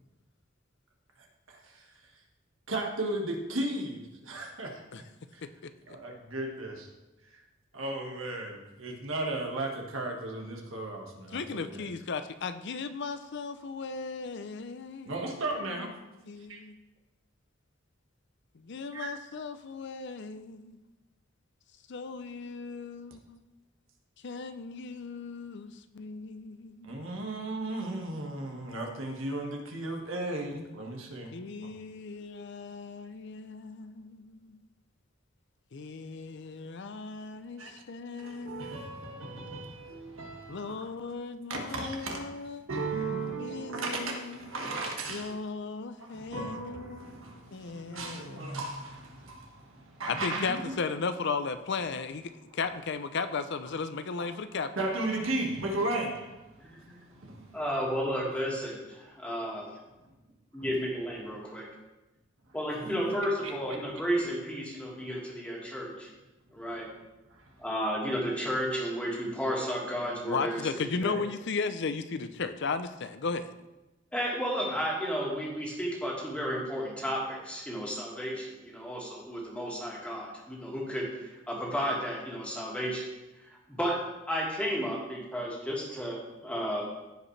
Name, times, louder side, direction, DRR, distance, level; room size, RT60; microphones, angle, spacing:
voice 1, 1.5-1.8 2.7-4.8 5.3-5.4 5.9-6.9 7.7-11.8 15.0-15.9 16.5-16.6 18.9-19.1 26.8-31.3 37.6-37.7 38.2-40.9 41.5-42.3 42.7-45.3 46.0-50.8 54.2-54.3 54.8-57.5 63.4-63.5 63.9-64.3 67.3-67.4, right 2 dB, 85° right, 2 dB, 1.6 m, -35 dB
voice 2, 11.3-15.4 15.7-15.9 16.3-16.8 18.5-20.8 21.9-23.4 24.2-27.1 31.3-34.6 35.7-38.8 40.5-42.6 43.4-44.5 45.1-48.6 50.0-54.7 70.2-73.5, left 4 dB, 60° left, 11 dB, 0.5 m, -36 dB
voice 3, 56.6-57.2 57.5-59.7 60.5-61.7 62.5-66.1 66.5-66.9 67.6-71.2 74.1-83.1 83.7-84.0 84.3-86.9, equal, 5° left, -4 dB, 2.1 m, -33 dB
15.0 x 5.2 x 3.3 m, 1.0 s
head